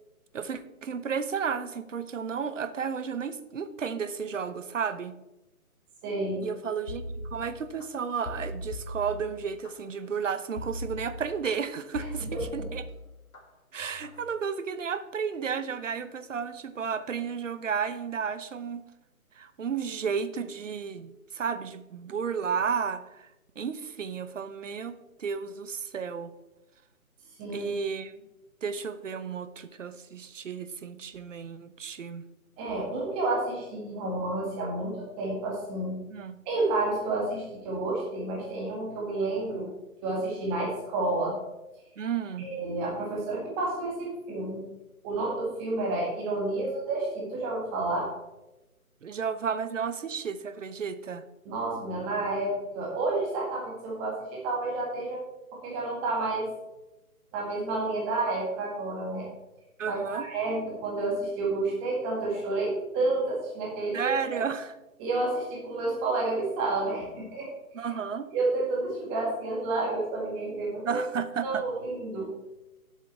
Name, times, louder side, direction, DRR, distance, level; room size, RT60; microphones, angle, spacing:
voice 1, 0.3-5.1 6.4-7.0 7.3-12.8 13.7-18.8 19.4-23.3 23.6-26.3 27.5-28.1 28.6-32.2 36.1-36.4 42.0-42.5 49.0-51.2 59.8-60.2 63.9-64.7 67.7-68.3 70.8-71.6, right 6 dB, 60° right, 13 dB, 0.8 m, -32 dB
voice 2, 6.0-6.5 12.0-12.7 27.4-27.7 32.6-36.0 36.5-39.7 40.0-41.3 42.4-44.7 45.0-48.1 51.5-55.3 55.6-56.5 57.3-59.3 59.8-63.9 64.3-64.4 65.0-67.5 67.8-67.9 68.3-71.0 71.4-72.3, right 2 dB, 15° right, -4 dB, 1.9 m, -30 dB
sound 1, 6.9-7.8 8.2-9.7 10.6-11.5 11.9-13.4 13.8-14.2, left 1 dB, 70° left, 2.1 m, -39 dB
10.5 x 7.5 x 3.4 m, 1.0 s
figure-of-eight pair, 150°, 43 cm